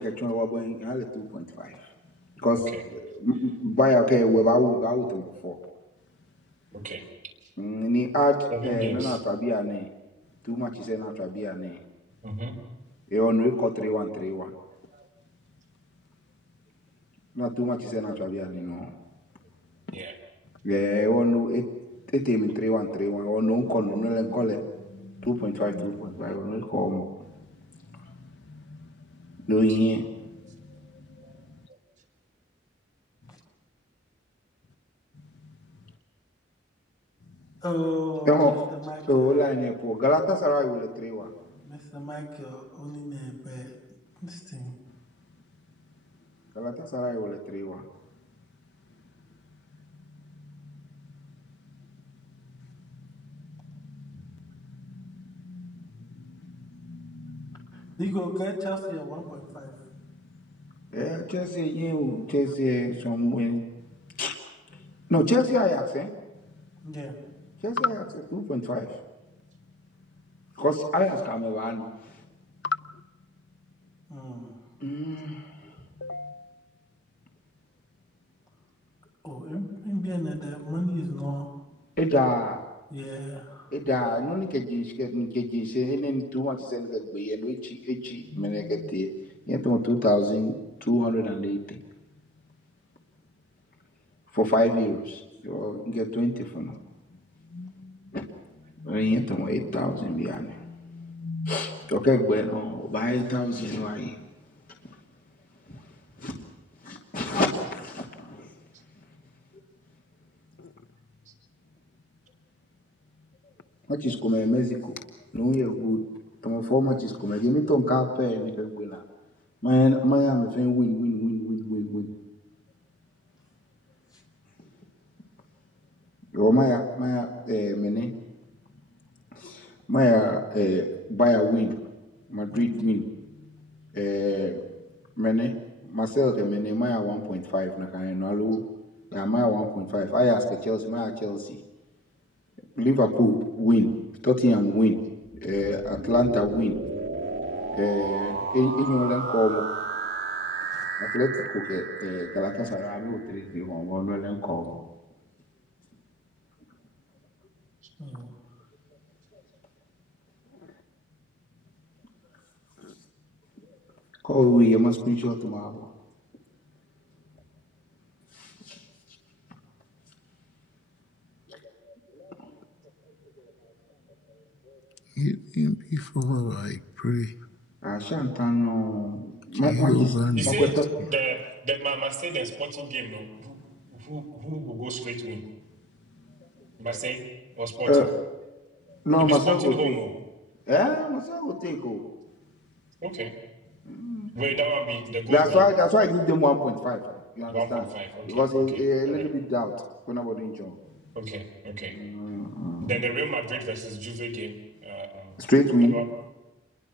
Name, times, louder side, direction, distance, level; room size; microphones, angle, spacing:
voice 1, 0.0-1.7 2.4-2.6 2.9-5.6 7.6-8.4 8.6-9.9 10.4-11.8 13.1-14.5 17.3-18.9 20.6-21.6 22.1-24.6 25.2-27.0 29.5-30.0 38.3-38.5 39.1-41.3 46.5-47.8 60.9-63.6 64.2-64.3 65.1-66.1 67.6-68.0 68.3-68.9 70.6-71.9 74.8-75.5 82.0-82.6 83.7-89.1 89.5-90.5 90.8-91.8 94.3-96.7 98.1-98.2 98.8-100.6 101.5-104.1 106.2-106.4 106.8-108.5 113.9-115.0 115.3-116.0 116.4-119.0 119.6-122.1 126.3-128.1 129.3-131.7 132.3-133.0 133.9-134.6 135.2-135.5 135.8-138.6 139.1-141.6 142.8-143.9 144.2-145.0 145.4-146.7 147.7-149.6 151.0-154.8 164.2-165.8 168.3-168.8 171.5-171.6 172.2-172.5 173.4-173.5 174.7-174.8 177.8-180.1 180.4-180.8 187.8-188.1 189.0-189.9 190.7-192.0 193.8-194.3 195.3-197.8 198.3-199.7 200.1-200.7 201.9-202.9 205.4-206.0, left 1 dB, 45° left, 2.8 m, -25 dB
voice 2, 6.7-7.0 8.5-9.2 12.2-12.6 14.9-15.1 19.9-20.2 180.4-180.7 181.0-183.6 183.9-185.4 186.8-187.2 187.6-188.1 189.2-190.1 193.0-193.3 194.4-195.6 197.5-198.8 199.1-199.3 201.2-202.0 202.8-205.4 205.9-206.0, right 3 dB, 40° right, 5.3 m, -31 dB
voice 3, 23.8-24.4 25.0-25.3 25.7-25.9 26.3-26.4 27.9-28.9 29.2-29.5 30.6-30.7 35.4-35.5 53.5-57.9 59.9-60.0 67.8-68.0 72.6-72.9 76.0-76.6 88.3-88.9 97.5-98.0 98.8-99.5 100.3-101.9 110.6-110.7 133.5-133.9 160.6-160.7 162.8-162.9 175.2-177.3 179.5-180.6, left 3 dB, 65° left, 0.8 m, -32 dB
voice 4, 37.6-39.5 41.6-43.7 44.2-44.7 57.7-59.7 66.8-67.1 74.1-74.5 79.2-81.5 82.9-83.7 132.5-132.6 150.7-150.8 158.0-158.3, equal, 20° left, 6.7 m, -33 dB
sound 1, 145.3-153.3, right 4 dB, 65° right, 2.3 m, -33 dB
28.5 x 23.0 x 6.2 m
head